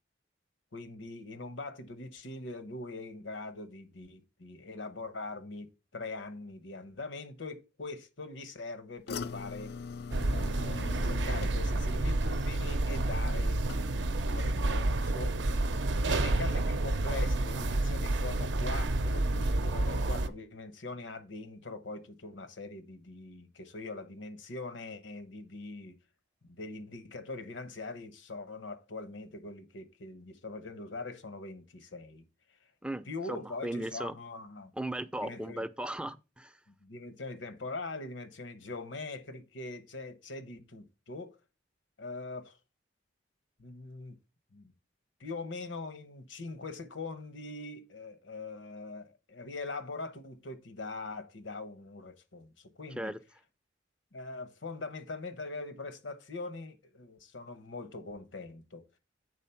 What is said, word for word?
Quindi in un battito di ciglia lui è in grado di, di- di elaborarmi tre anni di andamento e questo gli serve per fare, per cercare queste similitudini e dare nelle case più complesse, dimensioni sono quattro, quattro dimensioni, ha dentro poi tutta una serie di, di- che so io, la dimensione eh, di, di- degli indicatori finanziari sono attualmente quelli che, che gli sto facendo usare sono ventisei. Mm, Più insomma, poi ci quindi insomma, sono un bel po', un bel dimensioni, po'. dimensioni temporali, dimensioni geometriche, c'è c'è di tutto. Eh, mm, Più o meno in cinque secondi eh, eh, rielabora tutto e ti dà, ti dà un, un responso. Quindi Certo. eh, fondamentalmente a livello di prestazioni eh, sono molto contento.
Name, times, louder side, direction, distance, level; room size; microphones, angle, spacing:
voice 1, 0.7-9.8 10.3-15.4 16.0-26.0 26.4-32.2 33.0-34.7 35.2-35.7 36.7-41.4 42.0-42.6 43.6-44.2 44.5-44.7 45.2-53.1 54.1-58.8, left 3 dB, 85° left, 1.0 m, -42 dB
sound 1, 9.1-14.3 14.6-15.1 15.5-15.6, left 5 dB, 60° left, 0.4 m, -43 dB
sound 2, 10.1-20.3, right 2 dB, 70° right, 0.6 m, -29 dB
voice 2, 32.8-34.2 34.8-36.5 53.0-53.2, right 1 dB, 5° right, 0.4 m, -37 dB
8.2 x 3.8 x 5.7 m
head